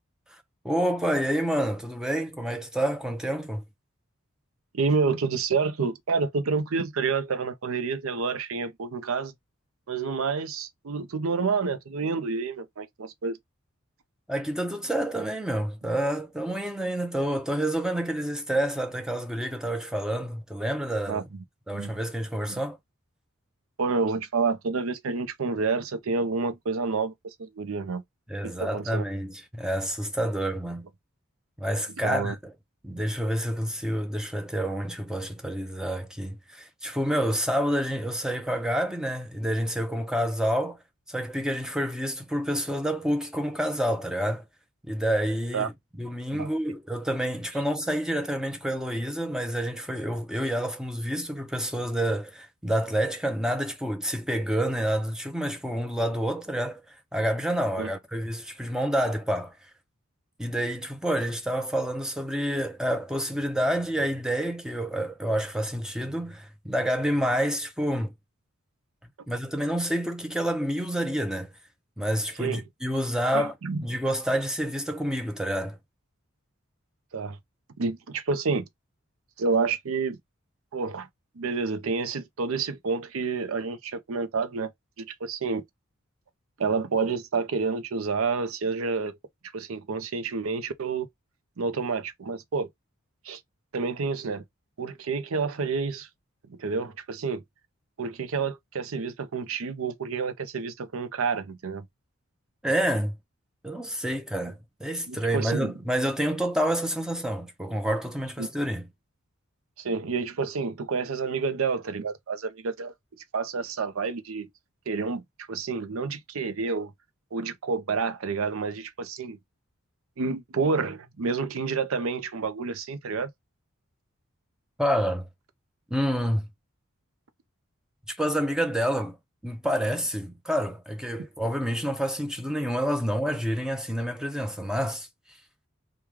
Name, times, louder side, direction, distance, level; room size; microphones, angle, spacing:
voice 1, 0.6-3.6 14.3-21.2 21.7-22.8 28.3-30.9 31.6-32.5 32.8-40.8 41.1-44.4 44.9-45.7 46.0-59.5 60.4-68.1 69.3-71.5 72.0-73.5 73.8-75.8 102.6-103.1 103.6-108.9 124.8-125.3 125.9-126.5 128.1-129.2 129.4-135.1, equal, 5° right, 0.5 m, -28 dB
voice 2, 4.7-9.3 9.9-13.4 21.1-21.2 21.7-22.0 22.5-22.6 23.8-27.1 27.4-28.0 28.4-29.1 32.0-32.3 45.5-45.7 46.3-46.5 57.8-57.9 72.4-72.6 73.3-73.9 77.1-77.4 77.8-78.7 79.4-80.2 80.7-81.1 81.4-84.7 85.0-85.6 86.6-89.2 89.5-91.1 91.6-92.7 93.2-93.4 93.7-94.4 94.8-96.1 96.5-97.4 98.0-101.9 105.1-105.7 108.4-108.5 109.8-112.9 113.3-114.5 114.9-116.9 117.3-119.4 120.2-123.3, right 4 dB, 80° right, 0.6 m, -29 dB
3.1 x 2.3 x 3.5 m
head